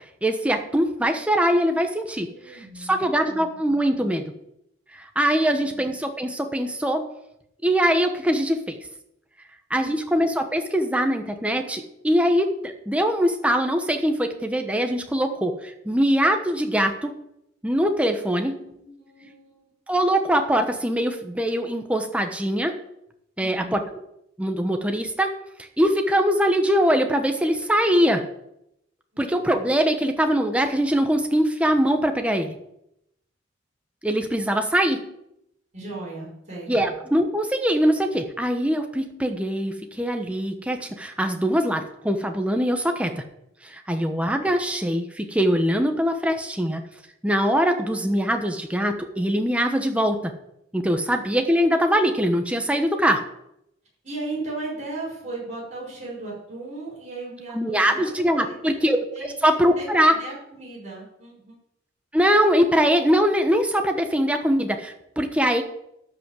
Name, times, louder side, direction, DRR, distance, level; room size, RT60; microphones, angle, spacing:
voice 1, 0.2-4.3 5.1-7.1 7.6-8.8 9.7-17.1 17.6-18.6 19.9-22.7 23.4-23.8 24.4-25.3 25.8-28.2 29.2-32.5 34.0-35.0 36.7-43.2 43.6-46.8 47.2-50.3 50.7-53.2 57.5-59.0 59.4-60.2 62.1-65.6, equal, 5° right, 5 dB, 1.1 m, -22 dB
voice 2, 2.3-3.6 5.5-5.8 9.8-9.9 18.3-19.6 23.4-23.8 35.7-36.9 44.0-44.1 54.0-58.8 59.1-59.4 59.8-61.6, right 2 dB, 35° right, -5 dB, 5.5 m, -37 dB
12.0 x 5.7 x 7.5 m, 0.79 s
head